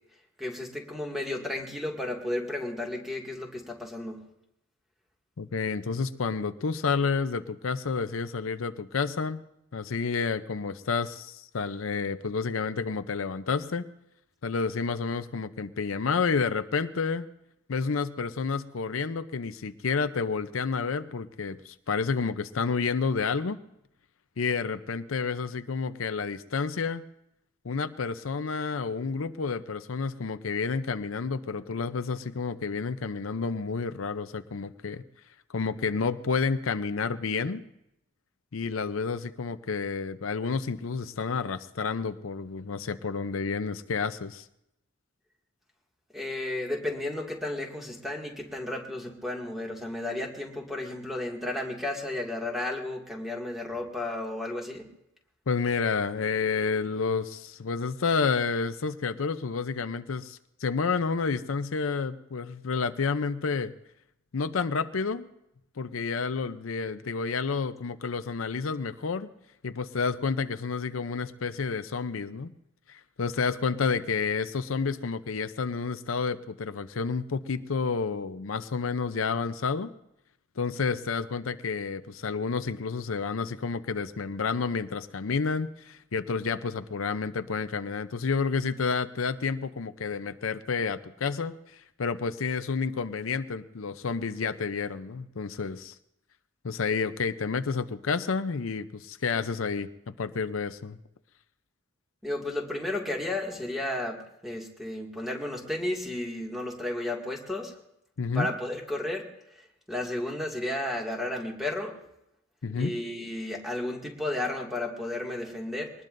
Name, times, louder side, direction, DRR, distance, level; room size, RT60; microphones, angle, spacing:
voice 1, 0.4-4.2 46.1-54.9 102.2-107.7 108.3-109.3 109.5-109.6 109.9-112.0 112.7-115.9, left 1 dB, ahead, 0 dB, 2.2 m, -33 dB
voice 2, 5.4-9.4 9.7-13.9 14.4-17.3 17.7-23.6 24.4-27.0 27.6-35.0 35.5-37.6 38.5-44.4 55.5-63.7 64.3-65.3 65.8-69.3 69.6-72.5 72.9-79.9 80.6-95.9 96.6-101.0 108.2-108.5 112.6-112.9, left 5 dB, 80° left, 11 dB, 0.6 m, -30 dB
23.0 x 19.5 x 2.6 m, 0.82 s
head